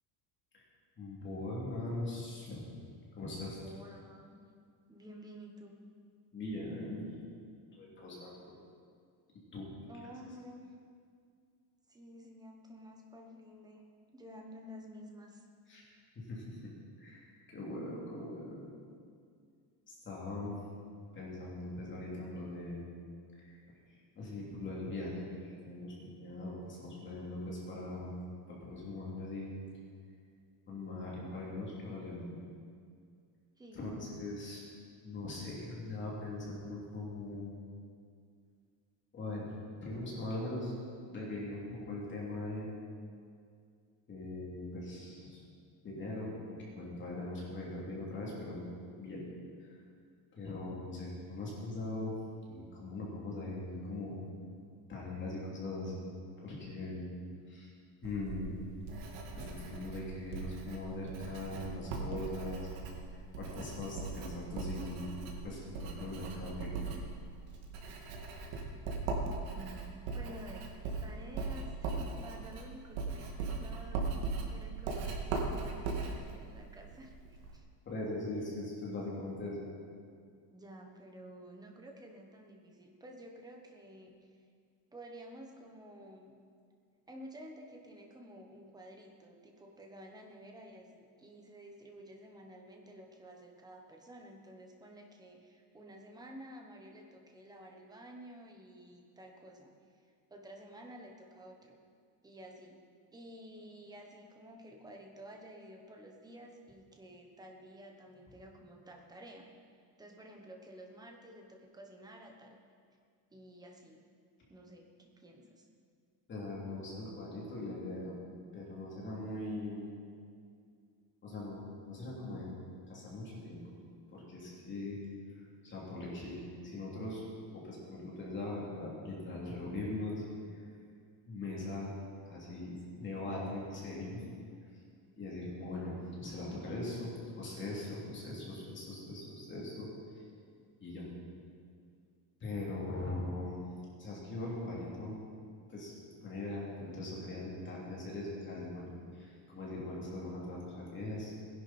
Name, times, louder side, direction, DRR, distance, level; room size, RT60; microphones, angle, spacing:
voice 1, 1.0-2.7 3.2-3.6 6.3-7.2 7.7-8.5 9.5-9.6 15.7-15.8 16.1-16.6 17.0-18.7 19.9-20.6 21.1-22.9 23.4-23.6 24.1-28.1 28.5-29.6 30.7-32.4 33.7-34.6 35.0-37.6 39.1-40.7 41.1-42.7 44.1-45.4 45.8-48.7 49.0-49.2 49.6-49.8 50.4-52.1 52.5-54.2 54.9-56.0 56.4-57.1 57.5-57.7 58.0-58.6 59.3-62.7 63.1-65.1 65.4-66.7 77.8-79.6 116.3-118.2 118.5-119.9 121.2-122.5 122.9-123.8 124.1-125.0 125.4-127.2 127.5-130.2 131.3-131.9 132.3-134.2 135.2-139.9 140.1-140.2 140.8-141.1 142.4-143.6 144.0-145.2 145.7-145.9 146.2-151.3, left 2 dB, 25° left, -5 dB, 3.1 m, -41 dB
voice 2, 3.6-4.4 4.9-5.8 9.9-10.7 11.9-13.8 14.1-15.4 33.6-33.8 69.4-70.7 71.0-74.1 74.5-77.6 80.5-84.4 84.9-86.4 87.1-101.8 102.2-102.8 103.1-109.5 110.0-112.6 113.3-114.0 114.5-115.7, equal, 10° right, 1 dB, 1.2 m, -52 dB
Writing, 58.0-77.6, right 4 dB, 70° right, 2.3 m, -39 dB
18.5 x 11.0 x 4.4 m, 2.2 s
cardioid pair, 170°, 47 cm